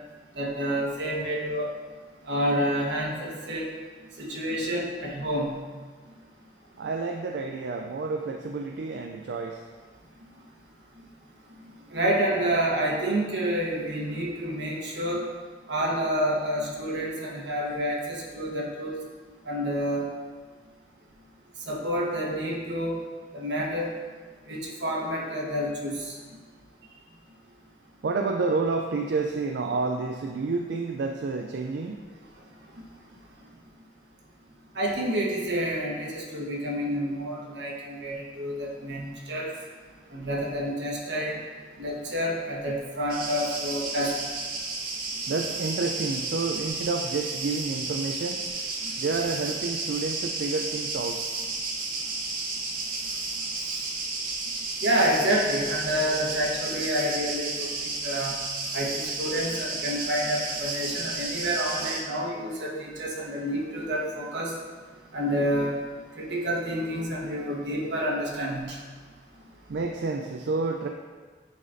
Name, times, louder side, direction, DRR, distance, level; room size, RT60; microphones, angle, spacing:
voice 1, 0.4-1.7 2.2-3.7 4.2-5.6 11.9-15.2 15.7-19.0 19.5-20.1 21.7-23.0 23.3-23.9 24.5-26.1 34.7-39.5 40.1-41.4 41.8-44.1 53.7-53.9 54.8-58.4 58.7-64.5 65.1-65.7 66.2-68.8, equal, 85° right, -3 dB, 1.2 m, -28 dB
voice 2, 6.8-9.6 26.8-27.1 28.0-32.1 45.3-48.4 49.0-51.2 64.9-65.0 69.7-70.9, right 3 dB, 70° right, 3 dB, 0.4 m, -29 dB
sound 1, 43.1-62.0, right 3 dB, 50° right, 0.9 m, -32 dB
9.2 x 4.0 x 2.6 m, 1.5 s
head